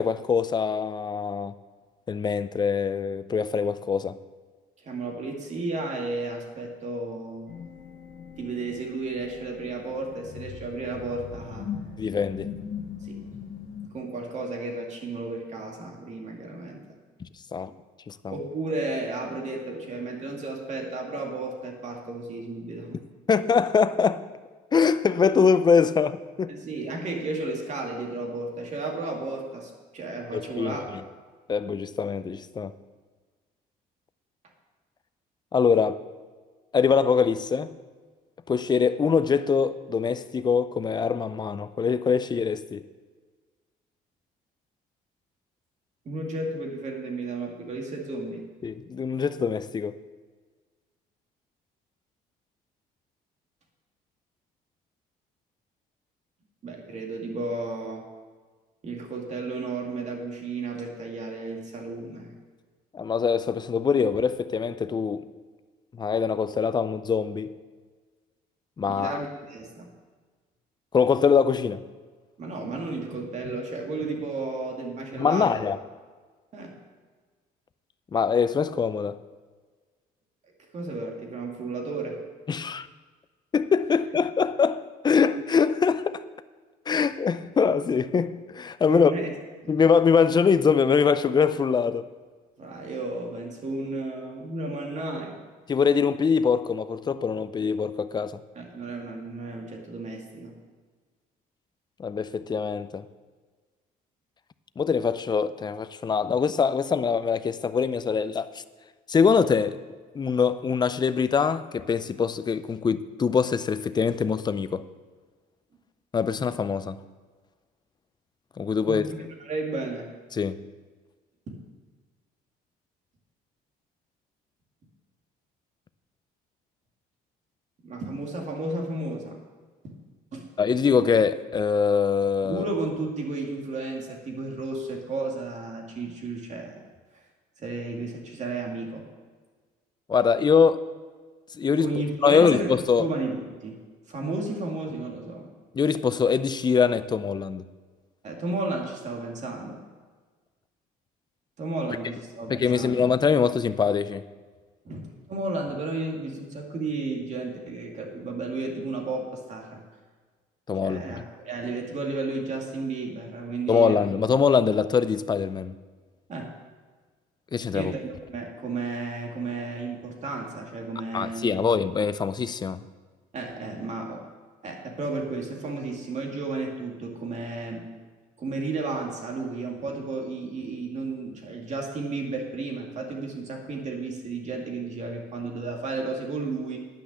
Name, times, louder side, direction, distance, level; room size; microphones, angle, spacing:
voice 1, 0.0-1.5 2.1-4.2 12.0-12.5 17.2-17.7 18.1-18.4 23.3-24.3 24.7-26.6 30.3-31.0 31.5-32.7 35.5-36.0 36.7-37.8 38.5-42.8 48.6-49.9 62.9-65.2 65.9-67.5 68.8-69.2 70.9-71.8 75.1-75.8 78.1-79.2 82.5-82.9 83.5-86.2 86.9-89.1 89.7-92.1 95.7-98.4 102.0-103.1 104.8-108.6 109.1-109.8 110.1-114.9 116.1-117.0 118.6-119.1 120.3-120.6 130.6-132.7 140.1-140.8 141.5-141.9 142.2-143.1 145.7-147.6 152.5-154.2 160.7-161.3 163.7-165.7 167.5-167.9 171.1-172.8, left 6 dB, 25° left, 0.5 m, -23 dB
voice 2, 4.8-7.5 8.4-11.7 13.0-13.2 13.8-16.8 18.3-23.0 26.5-30.9 46.1-48.5 56.6-58.0 58.8-62.3 68.8-69.9 72.4-75.6 76.5-76.7 80.7-82.2 88.9-89.3 89.6-89.7 92.6-95.4 98.6-100.5 118.9-120.1 121.5-121.6 127.8-129.4 129.8-129.9 130.3-130.5 132.4-136.8 137.6-139.1 141.8-143.8 144.1-145.5 148.2-149.8 151.6-153.1 154.8-159.8 160.8-164.1 166.3-166.5 167.7-171.6 173.3-174.3 174.6-177.9 178.4-186.8, right 3 dB, 45° right, 2.2 m, -33 dB
sound 1, 7.5-13.9, left 7 dB, 60° left, 1.2 m, -40 dB
10.5 x 5.9 x 7.6 m
cardioid pair, 110°, 17 cm